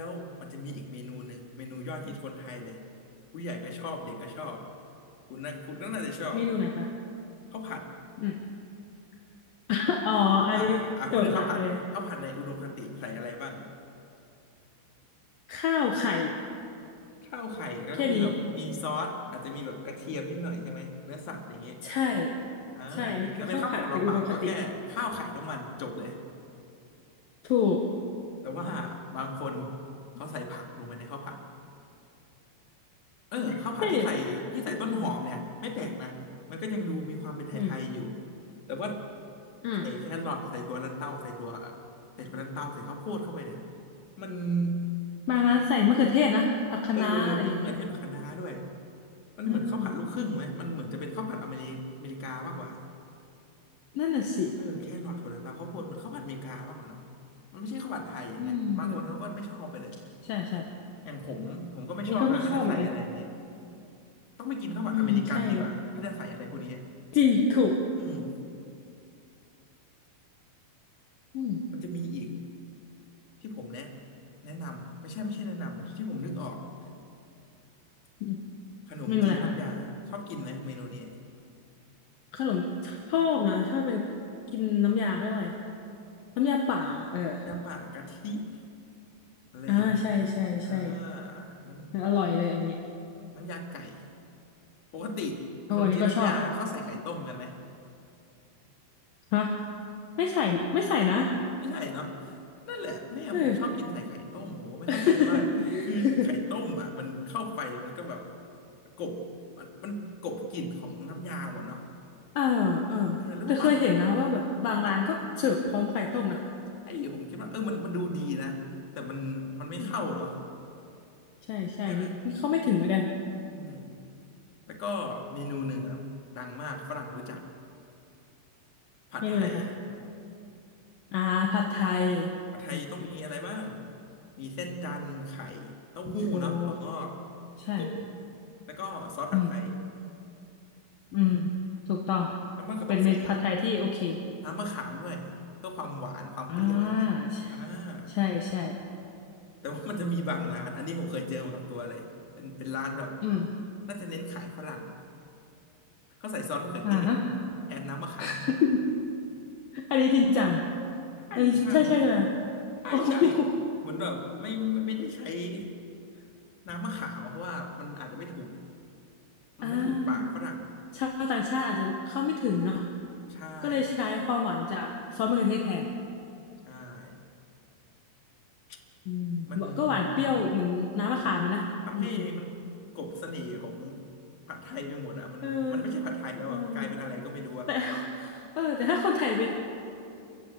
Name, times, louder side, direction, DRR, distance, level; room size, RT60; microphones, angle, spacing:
voice 1, 0.0-2.8 3.3-4.7 5.3-6.5 7.5-7.9 10.5-11.7 11.9-13.7 17.2-21.8 22.7-26.2 28.4-29.8 30.2-31.4 33.3-36.2 36.5-38.2 38.7-39.0 39.8-41.7 42.2-43.6 44.2-44.9 47.0-48.7 49.4-52.8 54.6-57.0 57.5-60.0 61.0-63.3 64.4-66.8 68.0-68.4 71.7-72.4 73.4-74.0 74.4-76.6 78.9-81.2 87.4-88.6 89.5-90.3 90.6-91.9 93.3-94.0 94.9-97.6 101.6-102.3 102.7-105.4 105.9-108.3 109.0-109.3 109.6-111.8 113.2-113.8 114.8-115.0 116.9-118.7 118.9-120.4 121.9-122.2 123.5-123.9 124.7-126.0 126.3-127.4 129.1-129.7 132.5-133.9 134.4-137.2 137.8-138.2 138.7-139.7 142.6-143.4 144.4-145.3 145.6-147.1 147.5-148.2 149.6-152.1 152.4-153.2 153.9-155.0 156.2-157.1 157.7-158.5 161.3-161.9 162.8-163.4 163.8-165.7 166.7-168.6 169.6-170.7 173.3-173.8 176.7-177.2 178.7-178.8 179.5-180.1 181.1-181.5 181.8-182.5 182.9-184.1 184.5-187.7, left 2 dB, 50° left, 2 dB, 3.0 m, -36 dB
voice 2, 6.3-6.9 8.2-8.4 9.7-10.8 11.1-11.8 15.5-16.4 18.0-18.3 21.8-22.3 23.0-24.5 27.5-27.8 33.8-34.1 37.5-37.7 39.6-39.9 45.3-47.7 49.5-49.9 53.9-54.5 58.4-59.0 60.2-60.7 62.1-62.9 64.9-65.6 67.1-67.8 71.3-71.6 78.2-78.4 79.1-79.5 82.3-84.1 84.5-85.6 86.4-87.5 89.7-91.0 91.9-92.8 95.7-96.4 99.3-99.5 100.2-101.3 103.3-103.6 104.9-106.3 112.4-113.2 113.5-116.4 119.8-119.9 121.5-123.1 129.2-129.6 131.1-132.3 132.7-132.8 136.3-136.7 137.6-137.8 139.3-139.5 141.1-141.5 141.9-142.3 142.9-144.2 146.5-147.5 148.1-148.8 153.2-153.5 156.8-157.2 158.2-158.9 159.7-160.6 161.4-162.3 162.9-163.3 169.6-170.3 170.9-172.9 173.6-175.9 179.1-181.7 181.9-182.3 185.4-185.9 186.5-186.9 187.7-189.5, left 6 dB, 65° left, 1 dB, 2.4 m, -27 dB
29.5 x 15.0 x 8.3 m, 2.6 s
omnidirectional pair, 5.5 m